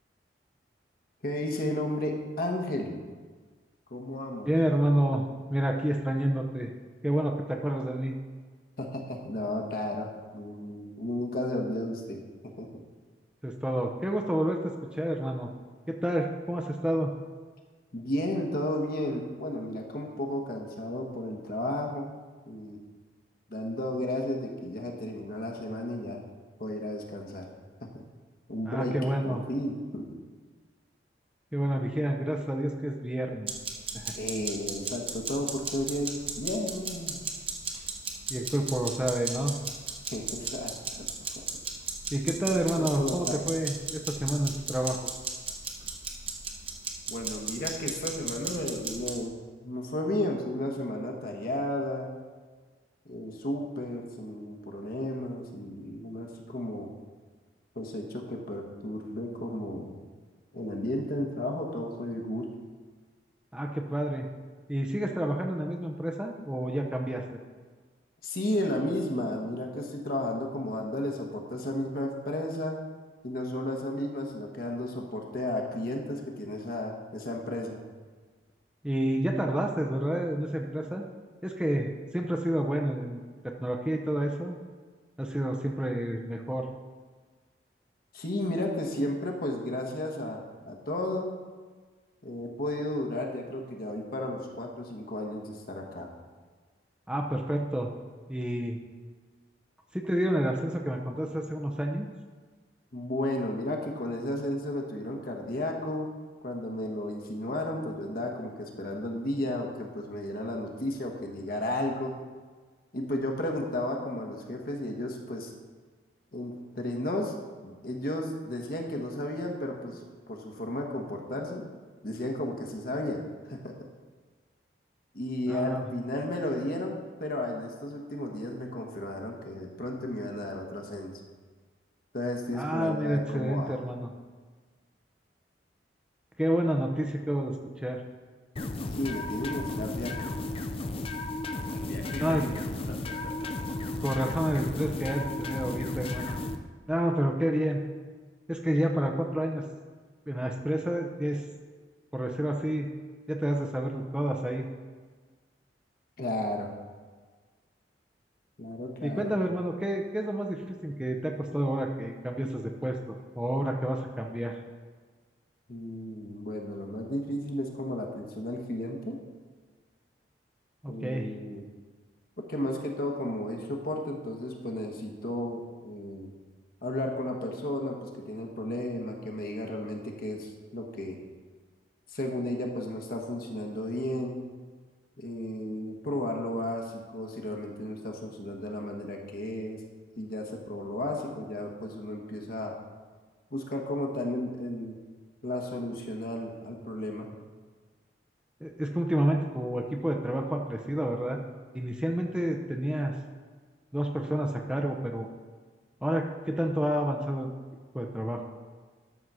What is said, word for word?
¿Qué dice el hombre Ángel? ¿Cómo vamos? Bien, hermano, mira aquí extrañándote. Qué bueno que te acuerdas de mí. No, claro, mm, nunca se olvida de usted. Es todo. Qué gusto volverte a escuchar, hermano. ¿Qué tal? ¿Cómo has estado? Bien, todo bien. Bueno, mira que un poco cansado por el trabajo y dando gracias de que ya se terminó la semana y ya voy a ir a descansar. Un Ah, qué break, por bueno. fin. Qué bueno, dijeran, gracias a Dios que es viernes. Eh, exacto, todo porque hoy es viernes. Y el cuerpo lo sabe, ¿no? Exacto. ¿Y qué tal, hermano? ¿Cómo te fue esta semana en tu trabajo? Bueno, mira que esta semana me, me- me fue bien, fue una semana tareada, eh, súper, sin problemas y no así como pues hecho que perturbe como el ambiente del trabajo, todo fue good. Ah, qué padre. ¿Y sigues trabajando en la misma empresa o ya cambiaste? Sí, en la misma, mira que estoy trabajando como dándole soporte a esa misma empresa y no solo a esa misma, sino que dando soporte a clientes que tiene esa, esa empresa. Y ya tardaste, ¿verdad? En esa empresa. Es que siempre has sido bueno en tecnología y todo eso. Ha sido siempre mejor. Sí, mira que siempre, pues gracias a, a todo, eh, he podido durar, ya creo que ya voy para los cuatro o cinco años de estar acá. Ah, perfecto. ¿Y sí te dieron el ascenso que me contaste hace unos años? Bueno, mira que con ese ascenso me tuvieron cardíaco, cuando me lo insinuaron, pues yo andaba como que esperando el día, o que pues me dieran la noticia, o que llegara algo, y pues yo preguntaba como a los jefes y ellos pues entre nos, ellos decían que no sabían, pero pues por su forma de comportarse, decían como que sí sabían. Y al Ah, final me lo dieron, pero en estos últimos días me confirmaron que de pronto me iban a dar otro ascenso. Entonces estoy ah, esperando a mira, ver cómo excelente, va. hermano. Qué buena noticia acabo de escuchar. Sí, me tienen los cardíacos. No, y por razón el estrés que has tenido ahorita, hermano. No, pero qué bien. Es que ya para cuatro años en la empresa es, por decirlo así, ya te has de saber todas ahí. Claro, claro, Y cuéntame, claro. hermano, ¿qué, qué es lo más difícil que te ha costado ahora que cambiaste de puesto o ahora que vas a cambiar? Mm, bueno, lo más difícil es como la atención al cliente, Ok. eh, porque más que todo como es soporte, entonces pues necesito eh, hablar con la persona pues que tiene el problema, que me diga realmente qué es lo que según ella pues no está funcionando bien, eh, probar lo básico, si realmente no está funcionando de la manera que es, y ya se probó lo básico, ya pues uno empieza a buscar como tal el- el- la solución al, al problema. E- Es que últimamente tu equipo de trabajo ha crecido, ¿verdad? Inicialmente tenías dos personas a cargo, pero ahora, ¿qué tanto ha avanzado tu equipo de trabajo?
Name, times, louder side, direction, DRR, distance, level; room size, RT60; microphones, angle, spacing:
voice 1, 1.2-2.9 3.9-4.5 8.8-12.3 12.6-12.8 17.9-22.1 22.5-22.8 23.5-26.2 26.6-27.5 28.5-29.0 29.2-30.1 34.2-37.2 40.1-41.1 41.3-41.4 42.4-43.5 47.1-52.1 53.0-56.9 57.7-60.0 60.5-62.5 68.2-72.8 73.2-77.8 88.1-91.3 92.2-96.1 102.9-106.1 106.4-112.1 112.9-115.5 116.3-117.3 117.6-120.0 120.3-121.6 122.0-123.7 125.1-126.9 127.2-131.2 132.1-133.8 138.9-140.3 141.7-142.6 142.9-143.3 156.2-156.7 158.6-159.3 165.7-169.2 170.9-171.6 172.4-176.3 176.8-181.2 182.1-184.4 185.2-189.8 190.2-192.7 193.5-195.0 195.4-197.3, left 1 dB, 55° left, 1 dB, 1.3 m, -33 dB
voice 2, 4.4-5.2 5.5-6.7 7.0-8.1 13.4-15.5 15.9-17.1 28.6-29.4 31.5-33.5 33.9-34.1 38.3-39.5 42.1-45.1 63.5-64.3 64.7-67.2 78.8-81.0 81.4-84.6 85.2-86.7 97.1-97.9 98.3-98.8 99.9-102.1 125.5-125.8 132.5-134.1 136.4-137.5 137.8-138.0 142.2-142.5 144.0-146.3 146.9-147.8 148.5-149.6 150.3-151.4 152.1-152.9 153.3-154.6 159.0-164.5 170.8-171.3 198.6-201.4 201.7-203.1 203.9-205.3 206.0-207.5 207.9-208.5, right 1 dB, 5° right, 1 dB, 0.6 m, -29 dB
sound 1, 33.5-49.2, right 5 dB, 30° right, 1.1 m, -36 dB
sound 2, 138.6-146.6, left 2 dB, 35° left, 0.5 m, -34 dB
12.5 x 4.1 x 6.2 m, 1.5 s
head